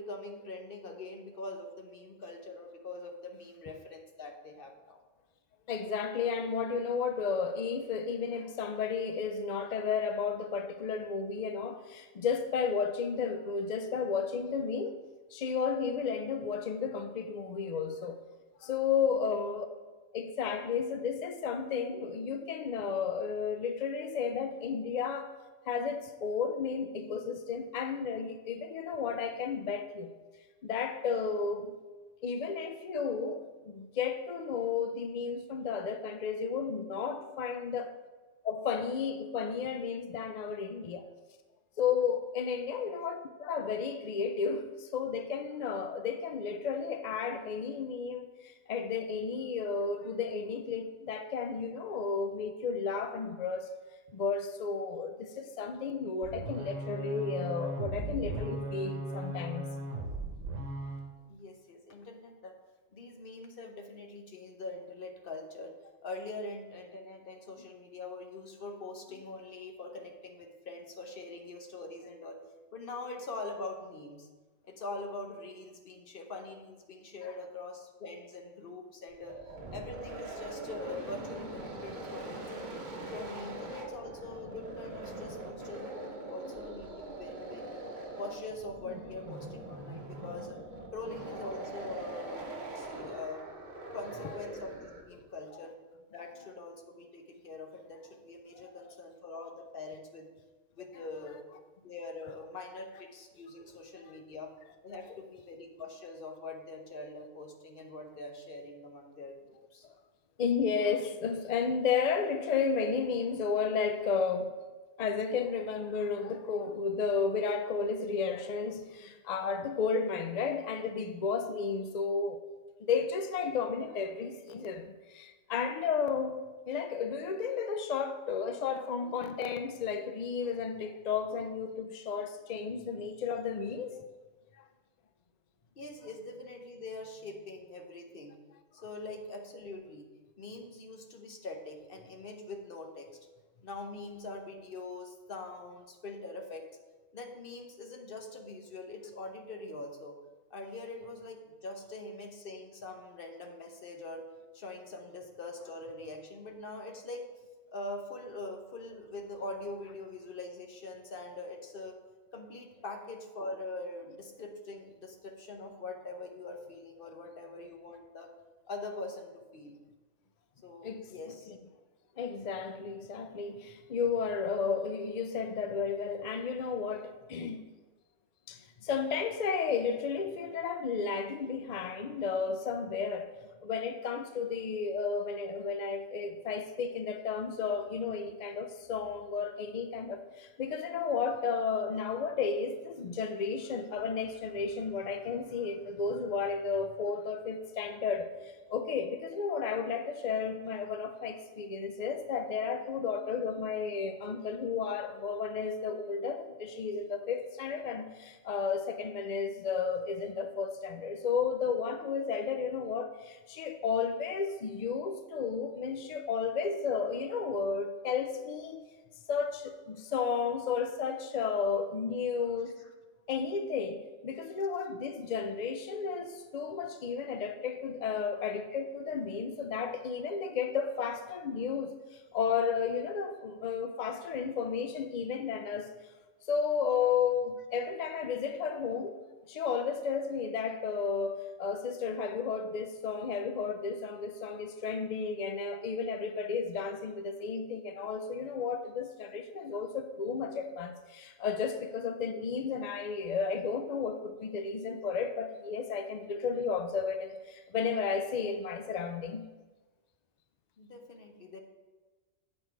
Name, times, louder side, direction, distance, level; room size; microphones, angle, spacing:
voice 1, 0.0-5.0 19.2-19.4 42.9-43.2 61.2-62.5 62.9-65.7 66.0-72.4 72.7-74.3 74.6-79.4 79.7-82.7 83.1-87.8 88.2-90.6 90.9-93.5 93.9-95.7 96.1-100.3 100.7-101.4 101.8-104.5 104.8-109.9 135.8-138.4 138.7-140.1 140.4-143.1 143.6-146.7 147.1-150.2 150.5-154.2 154.5-157.3 157.7-162.0 162.3-168.3 168.7-169.8 170.6-171.5 260.8-261.6, left 2 dB, 50° left, 1.0 m, -43 dB
voice 2, 5.7-15.0 15.3-18.2 18.6-19.7 20.1-25.3 25.7-30.1 30.6-31.7 32.2-37.9 38.4-41.0 41.8-53.7 54.1-59.6 77.2-77.3 98.5-98.7 104.3-104.4 110.4-114.5 115.0-122.4 122.8-134.0 134.6-134.7 170.8-171.5 172.2-177.6 178.5-183.3 183.6-218.8 219.3-222.8 223.3-235.9 236.5-239.1 239.5-259.5, left 6 dB, 70° left, 0.4 m, -33 dB
sound 1, 56.2-61.1, right 1 dB, 70° right, 1.2 m, -37 dB
sound 2, 79.1-95.2, right 2 dB, 40° right, 1.1 m, -42 dB
8.2 x 5.3 x 4.6 m
omnidirectional pair, 1.3 m